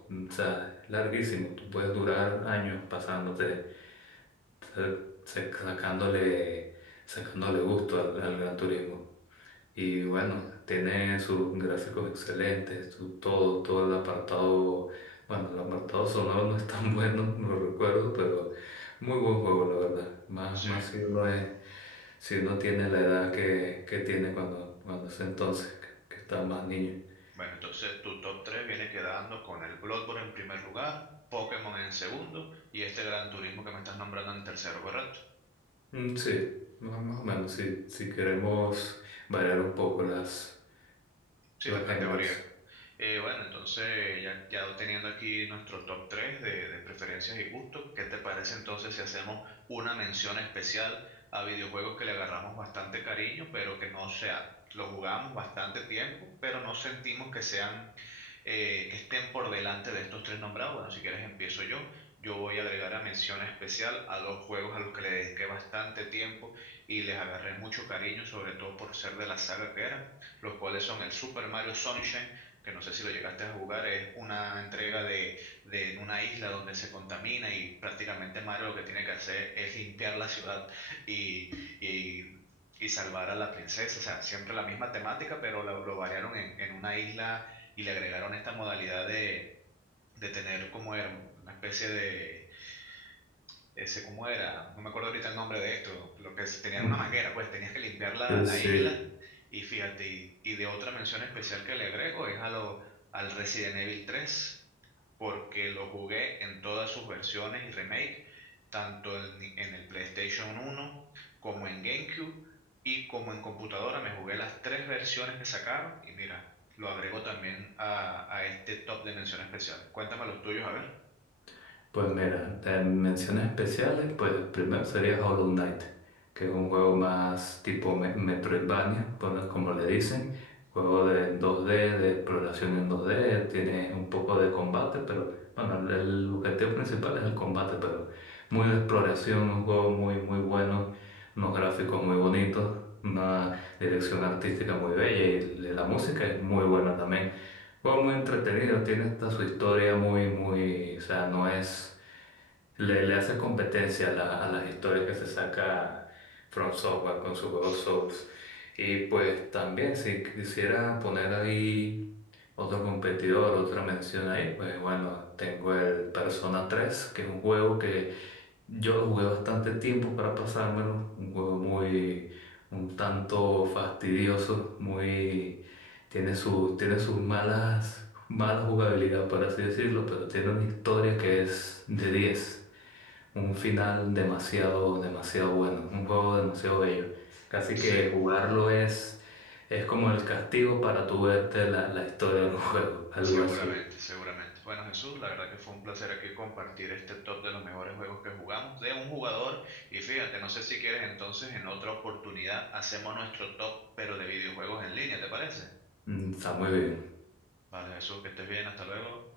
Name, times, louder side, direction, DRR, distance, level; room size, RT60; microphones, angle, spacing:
voice 1, 0.0-4.2 4.6-5.0 5.3-9.0 9.3-25.7 26.1-26.9 35.9-36.5 36.8-40.5 41.7-42.4 96.8-97.0 98.3-98.9 121.5-125.9 126.4-152.3 152.8-161.9 162.6-178.0 178.3-193.7 206.1-207.0, left 2 dB, 75° left, 1 dB, 0.4 m, -30 dB
voice 2, 20.5-21.0 27.3-31.0 31.3-35.1 41.6-42.4 42.7-54.4 54.7-56.2 56.4-82.4 82.7-89.4 90.2-93.2 93.5-99.0 99.2-104.5 105.2-112.5 112.8-116.4 116.8-120.9 157.6-157.8 187.8-188.1 193.2-205.7 207.7-209.2, right 1 dB, 10° right, 0 dB, 0.3 m, -37 dB
2.1 x 2.1 x 3.2 m, 0.72 s
head